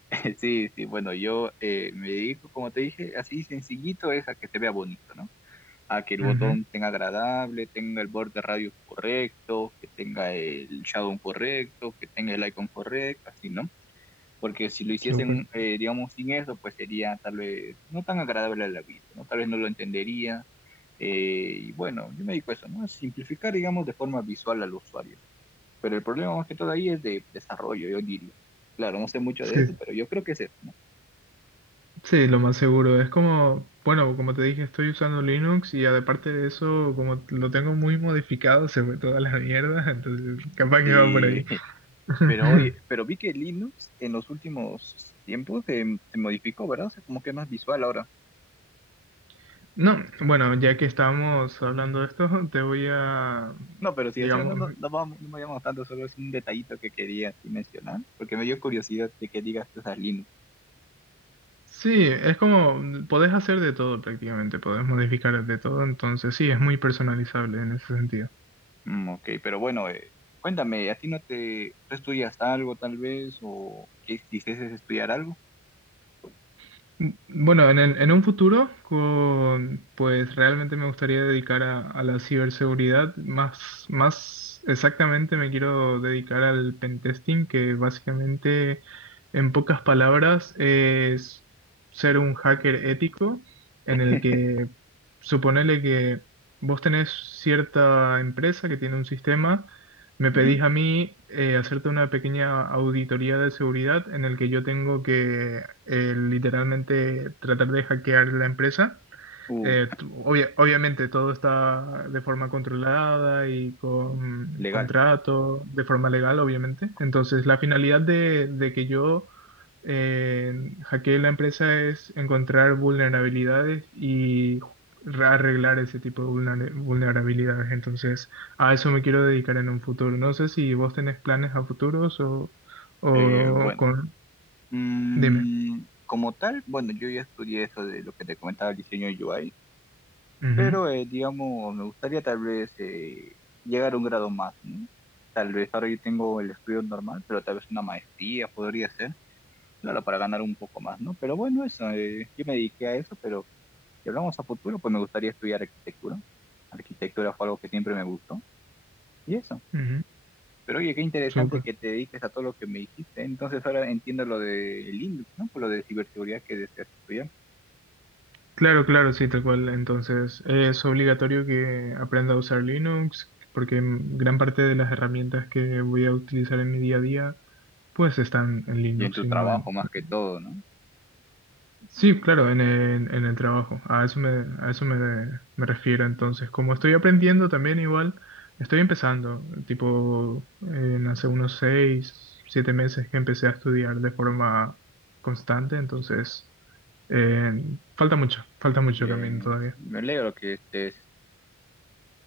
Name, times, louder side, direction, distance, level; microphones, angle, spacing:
voice 1, 0.1-8.7 9.0-9.7 10.0-13.2 13.4-13.7 14.4-20.4 21.0-25.2 25.8-28.3 28.8-30.7 40.9-41.6 42.3-48.1 53.8-60.2 68.9-70.1 70.4-75.3 76.2-76.3 94.1-94.2 100.3-100.6 109.5-109.8 114.6-114.9 133.1-133.8 134.7-139.5 140.6-143.3 143.7-144.9 145.4-149.1 149.8-153.4 154.1-155.7 156.0-156.2 156.7-158.4 159.3-159.6 160.7-162.9 163.2-167.3 179.0-180.6 199.0-201.1, left 1 dB, 10° left, 2.4 m, -30 dB
voice 2, 6.2-6.6 15.1-15.4 29.5-29.7 32.0-41.6 42.1-42.7 49.8-53.7 54.2-54.7 61.7-68.3 77.0-89.1 89.3-91.4 91.9-93.4 93.9-94.7 95.2-96.2 96.6-99.7 100.2-119.3 119.8-124.7 125.0-134.1 135.2-135.4 140.4-140.8 159.7-160.0 161.3-161.6 168.6-173.2 173.5-177.3 178.0-179.6 181.9-194.7 195.2-196.4 197.1-199.7, right 2 dB, 70° right, 2.9 m, -23 dB
head